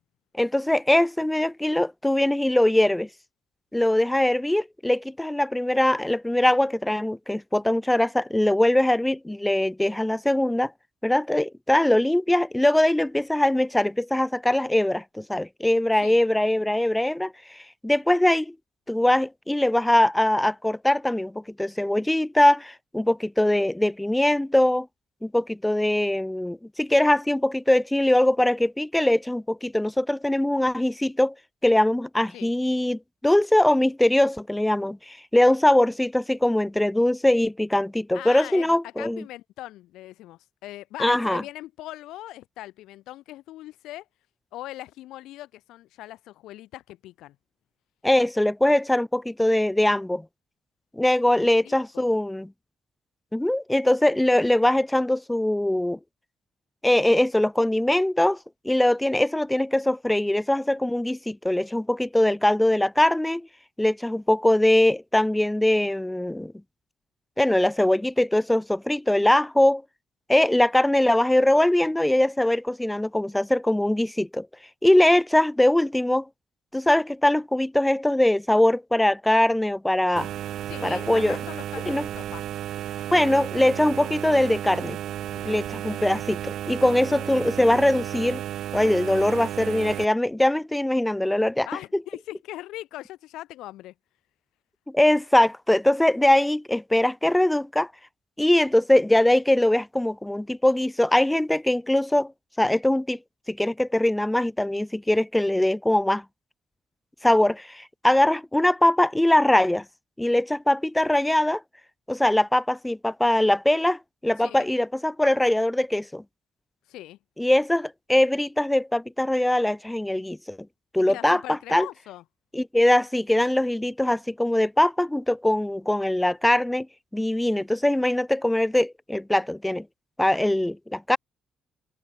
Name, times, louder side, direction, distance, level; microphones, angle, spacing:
voice 1, 0.3-3.1 3.7-10.7 11.0-18.5 18.9-24.9 25.2-31.3 31.6-39.2 41.0-41.4 48.0-50.2 50.9-52.5 53.3-56.0 56.8-58.4 58.6-63.5 63.8-66.5 67.4-69.8 70.3-74.5 74.8-76.3 76.7-80.3 80.8-81.4 81.9-82.0 83.1-85.0 85.4-88.4 88.7-91.7 94.9-97.9 98.4-102.3 102.6-103.2 103.5-106.2 107.2-109.8 110.2-111.6 112.1-116.2 117.4-120.7 120.9-121.9 122.5-126.9 127.1-129.9 130.2-131.2, left 1 dB, 10° left, 0.5 m, -22 dB
voice 2, 38.1-44.1 44.5-47.4 51.2-51.4 51.6-52.2 80.7-82.4 82.7-83.1 85.3-85.9 91.6-93.9 114.4-114.7 116.9-117.2 121.1-122.2, left 15 dB, 90° left, 0.8 m, -41 dB
sound 1, 80.2-90.1, right 11 dB, 75° right, 1.0 m, -33 dB
cardioid pair, 90°, 0 cm